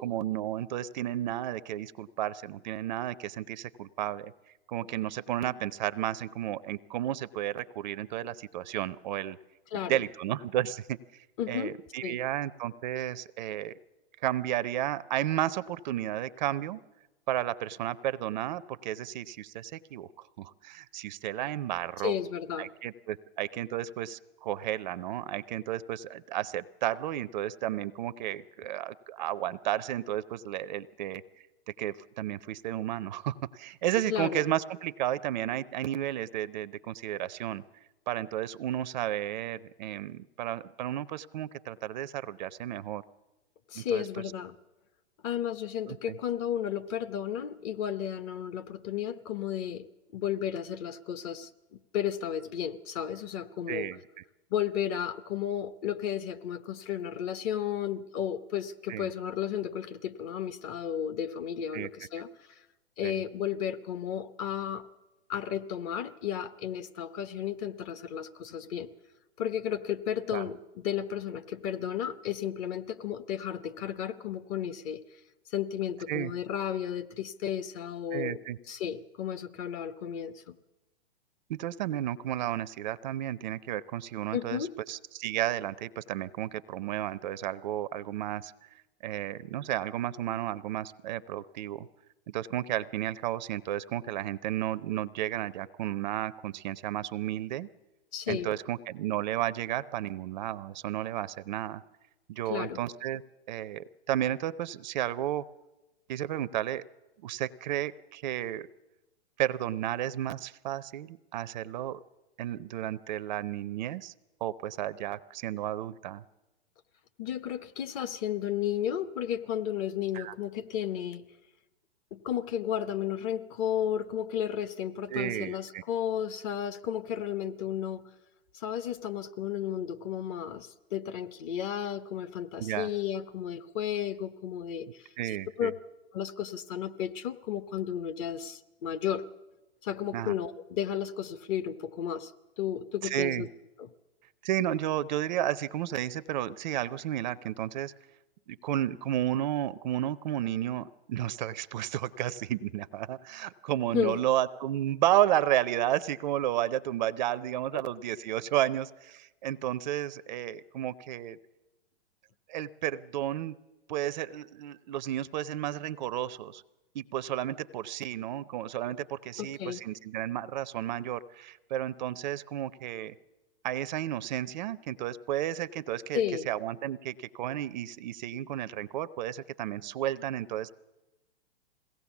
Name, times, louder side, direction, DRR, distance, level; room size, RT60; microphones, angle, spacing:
voice 1, 0.0-4.3 4.7-9.4 9.9-11.0 11.5-13.7 14.2-16.8 17.3-20.1 20.4-22.2 22.6-31.2 31.8-37.6 38.1-43.0 43.8-44.0 45.8-46.2 53.7-54.0 58.9-59.1 61.7-61.9 63.0-63.2 70.3-70.5 76.1-76.3 78.1-78.6 81.5-88.5 89.0-91.9 92.3-97.7 98.3-101.8 102.3-103.2 103.5-105.4 106.1-106.9 107.2-108.7 109.4-112.0 112.4-114.1 114.4-116.2 120.1-120.3 125.1-125.8 132.6-132.9 135.2-135.7 140.1-140.3 143.0-143.4 144.4-147.9 148.5-161.4 162.5-163.5 163.9-166.6 166.9-173.1 173.6-180.7, right 12 dB, 45° right, 15 dB, 0.6 m, -32 dB
voice 2, 9.7-10.0 11.4-12.2 22.0-22.7 34.1-34.4 43.7-44.6 45.2-49.9 50.1-53.9 54.5-62.6 63.0-64.9 65.3-68.9 69.4-75.0 75.5-78.4 78.7-80.6 84.3-84.7 98.1-98.5 102.5-102.8 117.2-121.2 122.1-128.0 128.5-135.7 136.1-139.2 139.8-142.3 142.6-143.5 143.8-143.9 153.9-154.2 169.4-169.8 176.1-176.5, left 9 dB, 30° left, 11 dB, 0.8 m, -33 dB
22.0 x 17.0 x 7.1 m, 1.0 s
hypercardioid pair, 130°, 33 cm